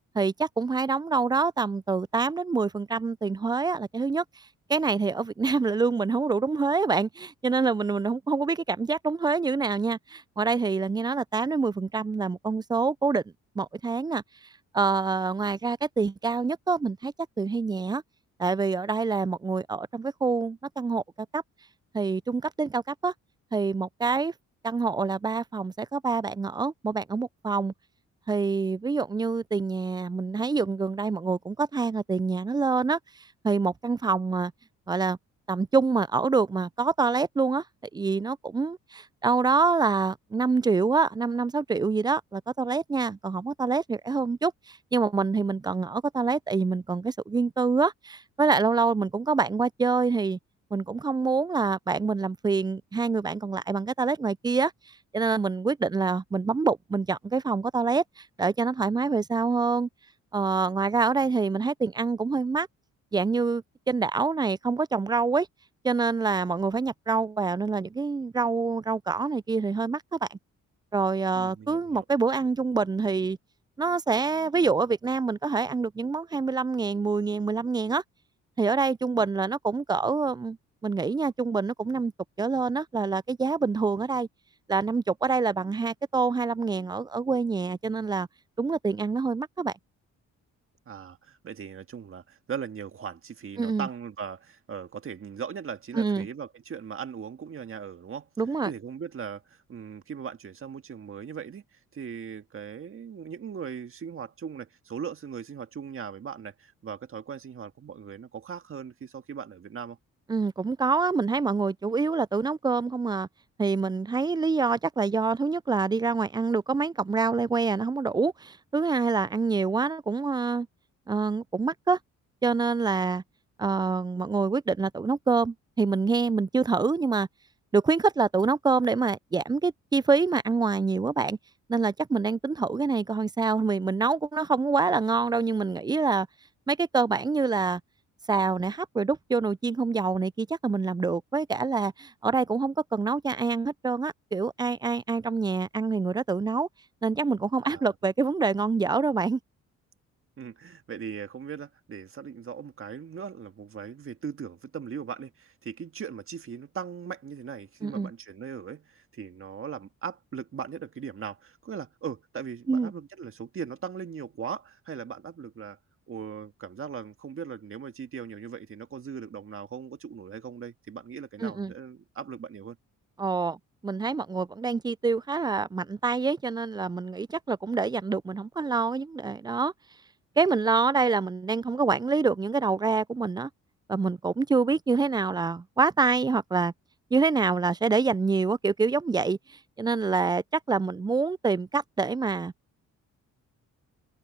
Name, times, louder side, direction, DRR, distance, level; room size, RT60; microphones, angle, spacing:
voice 1, 0.1-4.2 4.7-13.2 13.6-14.2 14.7-18.0 18.4-21.0 21.3-21.4 21.9-23.1 23.5-24.3 24.6-27.7 28.3-33.0 33.4-34.5 34.9-35.2 35.5-37.6 37.9-50.4 50.7-54.7 55.1-59.9 60.3-62.7 63.1-65.5 65.8-70.4 70.9-73.4 73.8-78.0 78.6-80.6 80.8-82.1 82.4-84.3 84.7-88.3 88.6-89.7 93.6-93.9 95.9-96.3 98.4-98.7 110.3-113.3 113.6-120.7 121.1-122.0 122.4-123.2 123.6-127.3 127.7-131.4 131.7-136.3 136.7-137.8 138.3-146.7 147.0-149.4 157.8-158.1 162.7-162.9 171.4-171.7 173.2-173.6 173.8-179.7 180.4-183.5 183.9-186.7 187.1-189.4 189.8-190.4 190.7-192.5, right 4 dB, 15° right, 0.3 m, -26 dB
voice 2, 71.3-72.0 79.2-79.3 90.9-98.3 98.6-101.6 101.9-110.0 147.6-147.9 150.4-165.8 166.1-172.8, right 7 dB, 45° right, 1.9 m, -39 dB
open air
cardioid pair, 90°, 30 cm